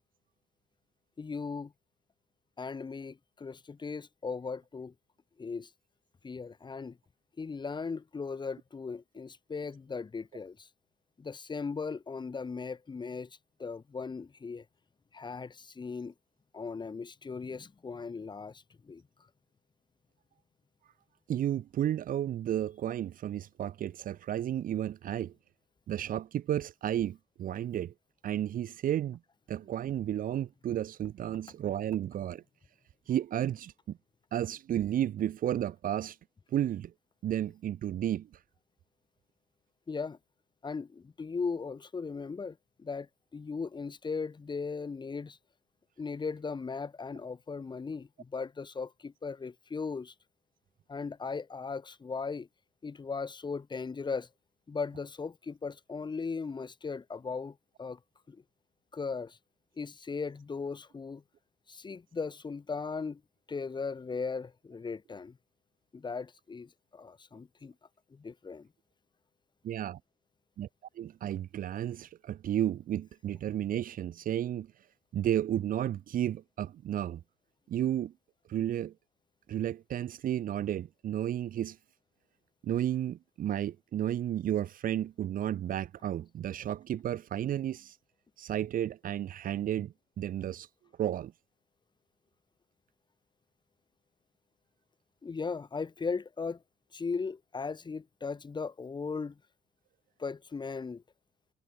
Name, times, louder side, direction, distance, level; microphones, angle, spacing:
voice 1, 1.2-1.7 2.6-4.9 5.4-5.7 6.2-7.0 7.4-10.7 11.2-14.6 15.1-16.1 16.5-19.0 39.9-40.2 40.6-45.4 46.0-50.1 50.9-52.5 52.8-54.3 54.7-58.0 58.3-58.4 58.9-59.4 59.8-61.2 61.7-63.2 63.5-65.4 65.9-67.7 68.1-68.7 95.2-96.6 96.9-99.4 100.2-101.0, left 4 dB, 25° left, 4.2 m, -38 dB
voice 2, 21.3-25.3 25.9-27.9 28.2-29.2 29.5-32.4 33.1-34.0 34.3-36.2 36.5-36.9 37.2-38.3 69.6-70.0 70.6-70.7 70.9-74.7 75.1-77.2 77.7-78.1 78.5-78.9 79.5-81.8 82.6-88.0 88.4-90.7 91.0-91.3, right 11 dB, 55° right, 1.3 m, -32 dB
cardioid pair, 110°, 17 cm